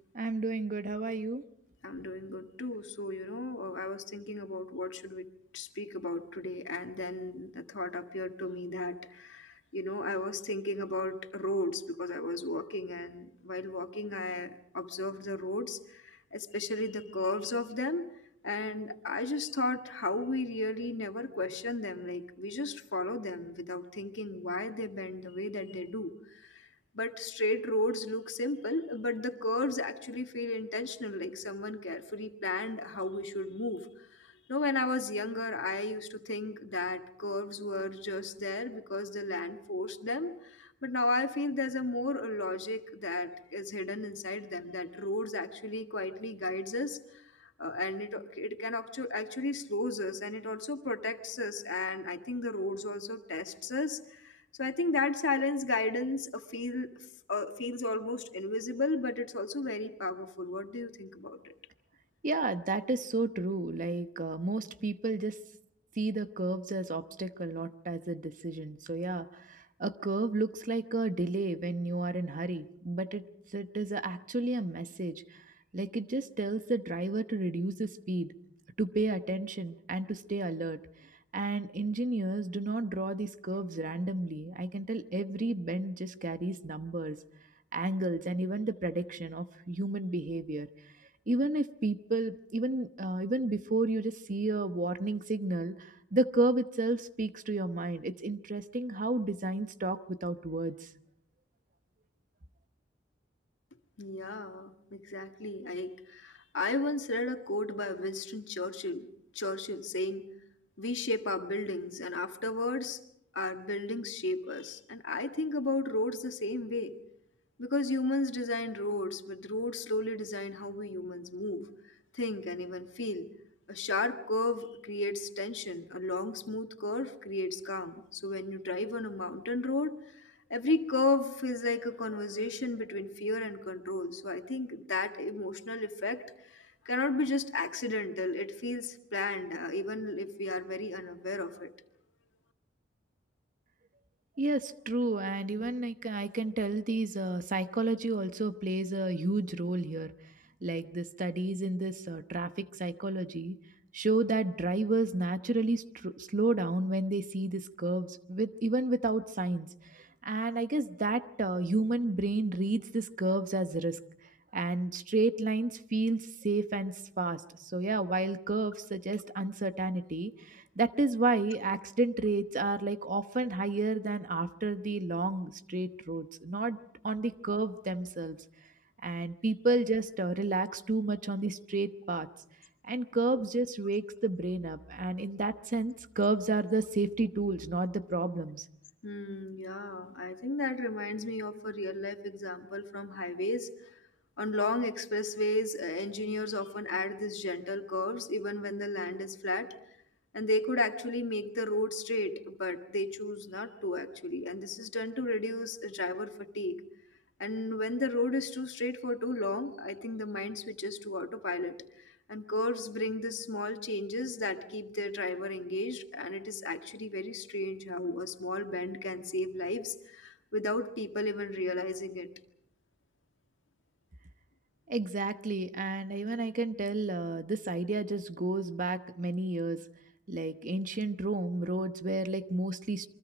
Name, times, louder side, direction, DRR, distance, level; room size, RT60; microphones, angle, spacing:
voice 1, 0.1-1.4 62.2-65.4 66.0-73.2 73.5-75.1 75.7-78.3 78.8-80.8 81.3-87.2 87.7-90.7 91.3-100.7 144.4-150.1 150.6-153.6 153.9-159.7 159.9-164.0 164.5-176.8 177.0-178.4 179.0-182.3 182.8-188.7 224.9-229.8 230.3-233.1, right 2 dB, 45° right, 11 dB, 1.0 m, -31 dB
voice 2, 1.8-5.3 5.5-16.0 16.3-18.0 18.4-26.1 26.9-33.8 34.5-40.3 40.6-47.0 47.6-54.3 54.6-56.9 57.3-61.5 104.0-109.1 109.4-110.2 110.8-113.0 113.3-116.9 117.6-121.7 122.1-123.3 123.7-129.9 130.5-136.2 136.5-141.7 189.0-193.7 194.4-199.7 200.3-206.8 207.4-211.7 212.3-222.3, left 2 dB, 90° left, 6 dB, 1.8 m, -34 dB
28.0 x 23.5 x 5.1 m, 0.71 s
head